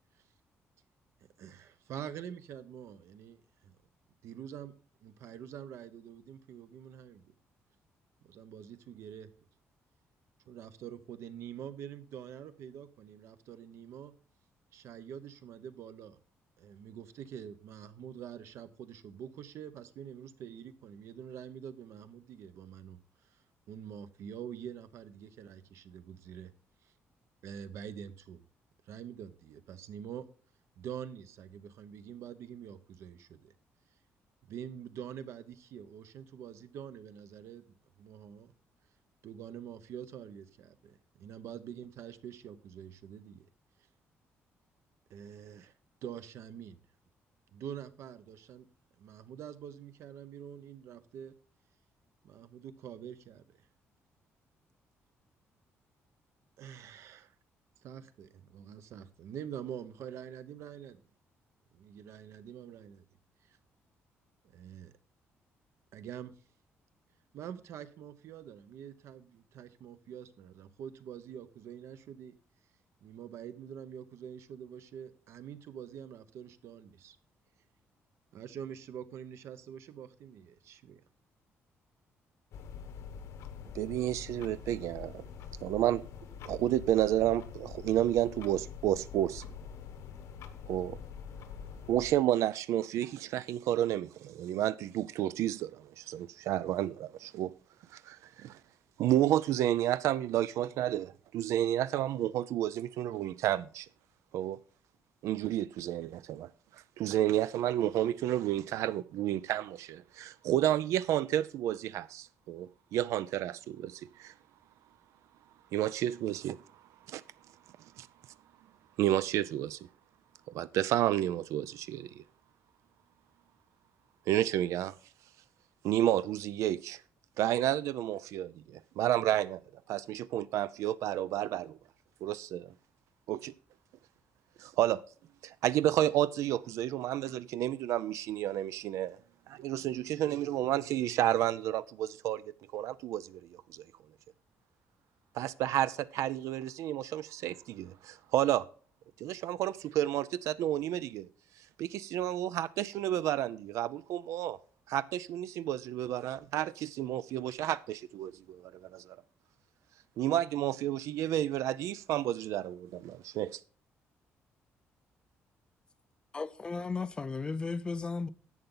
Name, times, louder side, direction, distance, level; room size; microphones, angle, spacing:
voice 1, 1.4-3.7 4.2-4.7 5.0-7.3 8.2-9.3 10.5-14.1 14.7-16.2 16.6-26.5 26.8-26.9 27.4-28.4 28.9-30.3 30.8-33.5 34.5-37.7 38.0-38.5 39.2-43.5 45.1-45.7 46.0-46.8 47.5-48.7 49.0-51.3 52.2-53.6 56.6-57.3 57.8-61.0 61.7-63.1 63.4-63.6 64.4-64.9 65.9-66.3 67.3-72.3 73.0-77.1 78.3-81.0, right 9 dB, 65° right, 0.8 m, -46 dB
Wall clock, 82.5-92.1, left 7 dB, 80° left, 1.0 m, -45 dB
voice 2, 83.7-85.2 85.6-86.0 86.5-89.5 90.7-91.0 91.9-97.5 97.9-98.6 99.0-103.9 104.3-104.6 105.2-106.5 107.0-114.3 115.7-116.6 117.1-117.2 118.0-118.1 119.0-119.8 120.5-122.2 124.3-124.9 125.8-127.0 127.4-129.6 129.9-131.8 132.2-132.7 133.3-133.5 134.6-135.0 135.4-139.2 139.5-142.4 142.7-143.4 143.7-143.8 145.3-148.7 149.2-151.3 151.8-154.6 154.9-159.2 160.2-163.6, right 12 dB, 90° right, 0.4 m, -31 dB
voice 3, 166.3-168.3, left 4 dB, 20° left, 0.4 m, -35 dB
11.0 x 8.0 x 3.8 m
cardioid pair, 170°, 5 cm